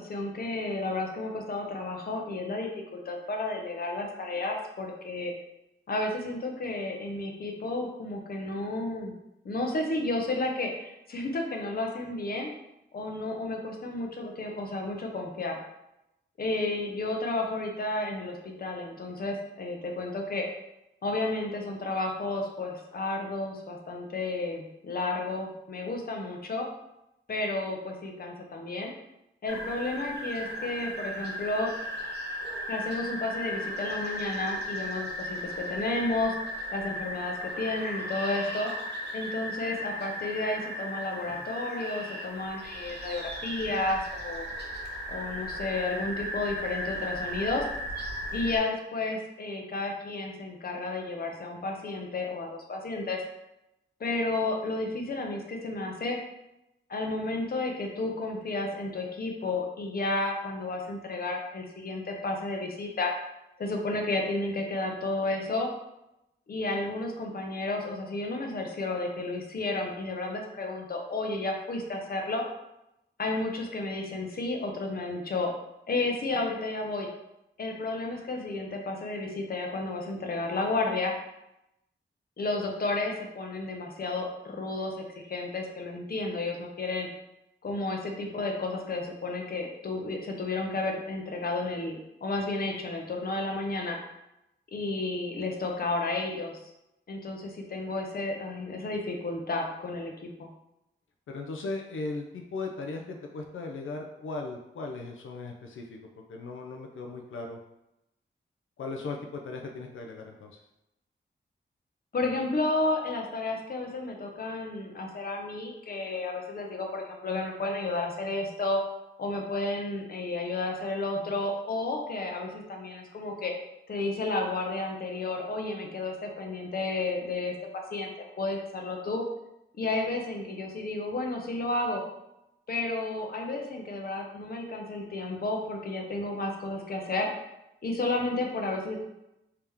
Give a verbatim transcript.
situación que la verdad es que me ha costado trabajo y es la dificultad para delegar las tareas, porque a veces siento que en mi equipo como que no, no sé si yo soy la que siento que no lo hacen bien o no, o me cuesta mucho tiempo, o sea, mucho confiar. Eh, yo trabajo ahorita en el hospital, entonces, eh, te cuento que obviamente son trabajos, pues, arduos, bastante largo, me gusta mucho, pero, pues sí, cansa también. El problema aquí es que, por ejemplo, hacemos un pase de visita en la mañana y vemos los pacientes que tenemos, las enfermedades que tienen y todo esto. Entonces, a partir de ahí se toma laboratorio, se toman, eh, radiografías o o no sé, algún tipo diferente de ultrasonidos, y ya después, eh, cada quien se encarga de llevarse a un paciente o a dos pacientes. Pero lo difícil a mí es que se me hace al momento de que tú confías en tu equipo y ya cuando vas a entregar el siguiente pase de visita, se supone que ya tienen que quedar todo eso, y algunos compañeros, o sea, si yo no me cercioro de que lo hicieron y de verdad les pregunto: "Oye, ¿ya fuiste a hacerlo?". Hay muchos que me dicen sí, otros me han dicho: "Eh, sí, ahorita ya voy". El problema es que el siguiente pase de visita, ya cuando vas a entregar la guardia, los doctores se ponen demasiado rudos, exigentes, que lo entiendo. Ellos no quieren como ese tipo de cosas que se supone que tuvi se tuvieron que haber entregado en el o más bien hecho en el turno de la mañana, y les toca ahora a ellos. Entonces sí tengo ese, ay, esa dificultad con el equipo. Pero entonces, el tipo de tareas que te cuesta delegar, ¿cuál cuáles son en específico? Porque no no me quedó muy claro, ¿cuáles son el tipo de tareas que tienes que delegar entonces? Por ejemplo, en las tareas que a veces me tocan hacer a mí, que a veces les digo, por ejemplo: "Oigan, ¿me pueden ayudar a hacer esto?", o "¿Me pueden, eh, ayudar a hacer el otro?", o que a veces también es como que te dice la guardia anterior: "Oye, me quedó este pendiente de este paciente, ¿puedes hacerlo tú?". Y hay veces en que yo sí digo: "Bueno, sí lo hago", pero hay veces en que de verdad no me alcanza el tiempo porque ya tengo más cosas que hacer y solamente por a veces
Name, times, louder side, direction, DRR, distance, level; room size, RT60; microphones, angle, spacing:
voice 1, 0.0-5.3 5.9-9.1 9.4-12.5 12.9-15.6 16.4-20.4 21.0-26.7 27.3-28.9 29.4-31.7 32.7-36.3 36.7-38.7 39.1-44.5 45.1-47.6 48.3-53.2 54.0-56.2 56.9-63.1 63.6-65.7 66.5-72.4 73.2-75.5 75.9-77.1 77.6-81.1 82.4-84.9 85.3-87.1 87.6-94.0 94.7-96.6 97.1-100.1 100.4-100.5 112.1-118.8 119.2-123.5 123.9-128.1 128.4-129.2 129.8-132.0 132.7-137.4 137.8-139.0, left 2 dB, 50° left, 1 dB, 0.7 m, -32 dB
sound 1, 29.5-48.6, equal, 55° right, 0.8 m, -36 dB
voice 2, 101.3-106.0 106.3-107.6 108.8-110.5, left 3 dB, 85° left, 2 dB, 0.4 m, -37 dB
3.5 x 2.9 x 3.4 m, 0.88 s
wide cardioid pair, 120°, 20 cm